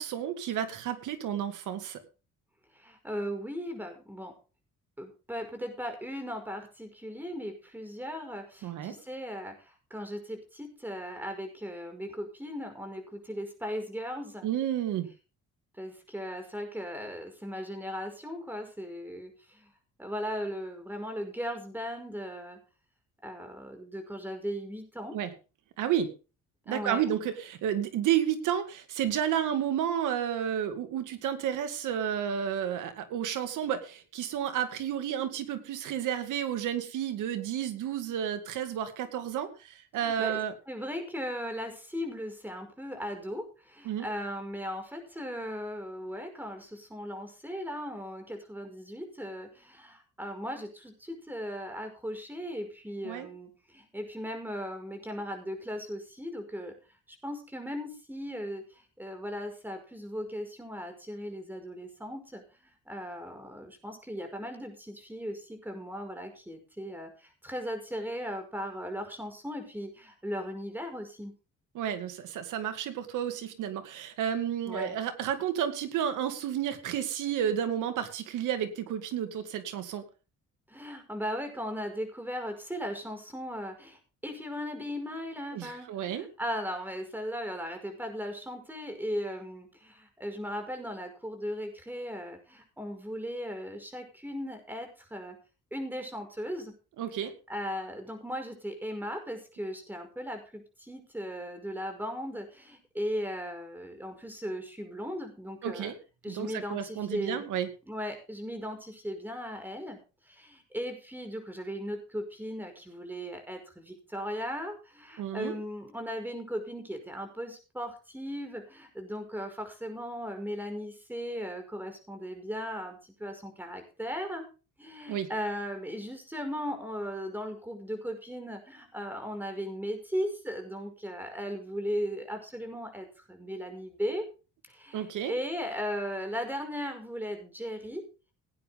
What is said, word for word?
Son qui va te rappeler ton enfance? Heu, oui, bah, bon, heu, pas peut-être pas une en particulier, mais plusieurs, heu, tu Ouais. sais, heu, quand j'étais petite, heu, avec, heu, mes copines, on écoutait les Spice Girls Mmh. parce que c'est vrai que c'est ma génération, quoi. C'est voilà, le vraiment le girls band, heu heu, de quand j'avais huit ans. Ouais. Ah oui! Ah D'accord, oui, ouais. donc heu heu, dès dès huit ans, c'est déjà là un moment, heu, où où tu t'intéresses, heu, à à aux chansons, bah, qui sont a priori un petit peu plus réservées aux jeunes filles de dix, douze, heu, treize, voire quatorze ans. Bah, Heu c'est vrai que la cible, c'est un peu ado, mmh. heu, mais en fait, heu, ouais, quand elles se sont lancées là en quatre-vingt-dix-huit, heu heu, moi j'ai tout de suite, heu, accroché et puis, Ouais. hem et puis même, heu, mes camarades de classe aussi donc heu, je pense que même si, heu heu, voilà, ça a plus vocation à attirer les adolescentes, heu, je pense qu'il y a pas mal de petites filles aussi comme moi, voilà, qui étaient, heu, très attirées, heu, par, heu, leurs chansons et puis leur univers aussi. Ouais, donc ça ça ça marchait pour toi aussi finalement. Hem, Ouais. ra raconte un petit peu un un souvenir précis, heu, d'un moment particulier avec tes copines autour de cette chanson. Ah bah, ouais, quand on a découvert, heu, tu sais la chanson, heu, If you wanna be my lover. Ouais. Ah non, mais celle-là, on n'arrêtait pas de la chanter et hem, et je me rappelle dans la cour de récré, heu, on voulait, heu, chacune être, heu, une des chanteuses. OK. Heu, donc moi j'étais Emma parce que j'étais un peu la plus petite, heu, de la bande et heu, en plus, heu, je suis blonde donc OK. heu, je Donc ça correspondait bien? m'identifiais Ouais. ouais, je m'identifiais bien à elle. Et puis du coup, j'avais une autre copine qui voulait être Victoria. Mmh. Hem, on avait une copine qui était un peu sportive, donc heu, forcément, heu, Mélanie C, heu, correspondait bien un petit peu à son caractère. Oui. Hem et justement, heu, dans le groupe de copines, heu, on avait une métisse, donc heu, elle voulait absolument être Mélanie B OK. et heu, la dernière voulait être Jerry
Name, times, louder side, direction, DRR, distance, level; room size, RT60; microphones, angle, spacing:
voice 1, 0.0-2.0 8.6-8.9 14.4-15.1 25.1-25.3 25.8-26.1 26.7-40.5 43.9-44.1 53.0-53.3 71.7-80.0 85.5-86.3 97.0-97.3 105.6-106.0 106.3-107.7 115.2-115.5 125.1-125.3 134.9-135.3, right 9 dB, 85° right, 9 dB, 2.2 m, -31 dB
voice 2, 2.7-4.3 5.0-14.5 15.8-19.7 20.0-22.6 23.2-25.2 26.7-27.0 39.9-40.4 40.7-56.7 57.2-62.4 62.9-71.3 74.7-75.0 80.7-95.4 95.7-96.7 97.1-105.9 106.2-107.4 107.9-110.0 110.3-124.4 124.8-134.3 134.7-138.0, equal, 5° right, 5 dB, 5.4 m, -37 dB
18.0 x 9.5 x 3.7 m, 0.33 s
cardioid pair, 90°, 30 cm